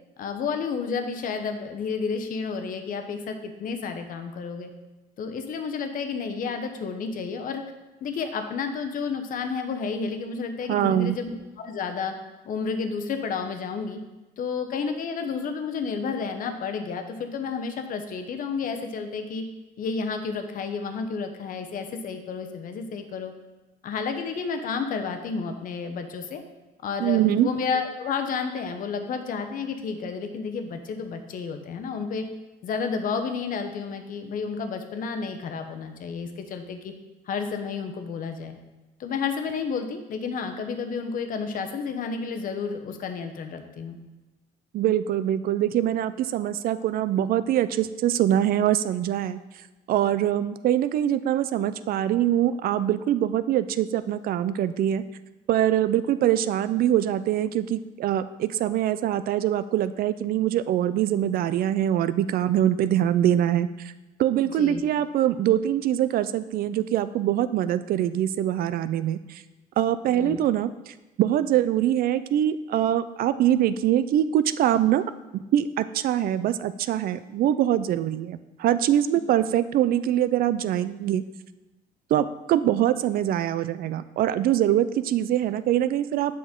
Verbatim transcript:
अ, वो वाली ऊर्जा भी शायद अब धीरे-धीरे क्षीण हो रही है कि आप एक साथ कितने सारे काम करोगे। तो इसलिए मुझे लगता है कि नहीं, ये आदत छोड़नी चाहिए और देखिए अपना तो जो नुकसान है वो है ही है, लेकिन मुझे लगता है कि धीरे-धीरे हाँ, जब और ज़्यादा उम्र के दूसरे पड़ाव में जाऊँगी, तो कहीं न कहीं अगर दूसरों पे मुझे निर्भर रहना पड़ गया, तो फिर तो मैं हमेशा फ्रस्ट्रेट ही रहूँगी ऐसे चलते कि ये यहाँ क्यों रखा है, ये वहाँ क्यों रखा है, इसे ऐसे सही करो, इसे वैसे सही करो। हालाँकि देखिए मैं काम करवाती हूँ अपने बच्चों से और हुँ, वो हुँ। मेरा स्वभाव जानते हैं, वो लगभग चाहते हैं कि ठीक कर दें, लेकिन देखिए बच्चे तो बच्चे ही होते हैं ना, उन पे ज़्यादा दबाव भी नहीं डालती हूँ मैं कि भई उनका बचपना नहीं खराब होना चाहिए, इसके चलते कि हर समय ही उनको बोला जाए। तो मैं हर समय नहीं बोलती, लेकिन हाँ, कभी-कभी उनको एक अनुशासन सिखाने के लिए ज़रूर उसका नियंत्रण रखती हूँ। बिल्कुल, बिल्कुल। देखिए, मैंने आपकी समस्या को ना बहुत ही अच्छे से सुना है और समझा है और अम, कहीं न कहीं जितना मैं समझ पा रही हूँ, आप बिल्कुल बहुत ही अच्छे से अपना काम करती हैं, पर बिल्कुल परेशान भी हो जाते हैं क्योंकि अ, एक समय ऐसा आता है जब आपको लगता है कि नहीं मुझे और भी ज़िम्मेदारियाँ हैं और भी काम है, उन पे ध्यान देना है। तो बिल्कुल जी। देखिए, आप दो तीन चीज़ें कर सकती हैं जो कि आपको बहुत मदद करेगी इससे बाहर आने में। अ, पहले हुँ। तो ना बहुत ज़रूरी है कि अ, आप ये देखिए कि कुछ काम ना कि अच्छा है, बस अच्छा है, वो बहुत ज़रूरी है। हर चीज़ में परफ़ेक्ट होने के लिए अगर आप जाएँगे, तो आपका बहुत समय ज़ाया हो जाएगा और जो ज़रूरत की चीज़ें हैं ना, कहीं न कहीं फिर आप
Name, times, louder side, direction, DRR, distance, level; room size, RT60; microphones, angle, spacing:
voice 1, 0.2-4.7 5.2-7.6 8.0-12.1 12.4-14.0 14.4-19.4 19.8-23.3 23.8-26.4 26.8-32.3 32.6-36.9 37.3-38.6 39.0-44.0 64.6-64.8 70.1-70.4, left 5 dB, 55° left, 6 dB, 0.9 m, -31 dB
voice 2, 10.7-11.2 27.0-27.5 44.7-49.4 49.9-55.0 55.5-63.9 64.2-69.4 69.8-75.0 75.3-81.2 82.1-86.4, right 11 dB, 60° right, 14 dB, 0.4 m, -23 dB
7.2 x 6.0 x 3.7 m, 1.1 s
cardioid pair, 110°, 17 cm